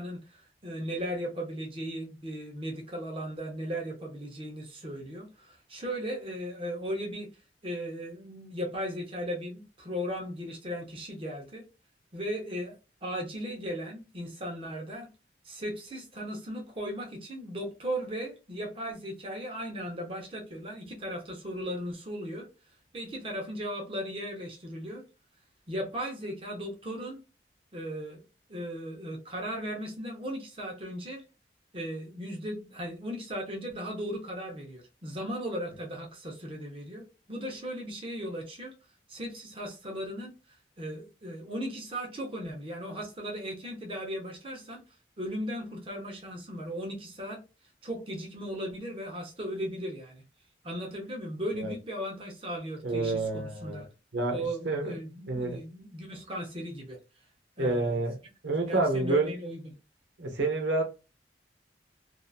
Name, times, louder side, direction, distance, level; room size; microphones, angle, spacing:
voice 1, 0.0-7.3 7.6-11.6 12.1-12.7 13.0-15.1 15.4-22.5 22.9-25.0 25.7-27.2 27.7-28.2 28.5-31.2 31.7-38.7 39.1-40.3 40.8-44.8 45.2-47.4 47.8-50.2 50.6-53.9 54.3-57.0 57.6-58.0 58.5-59.7, equal, 30° right, 0.7 m, -37 dB
voice 2, 52.8-53.8 54.1-55.0 55.3-55.6 57.6-58.2 58.4-59.3 60.2-60.8, right 2 dB, 85° right, 0.7 m, -28 dB
2.7 x 2.3 x 2.3 m
head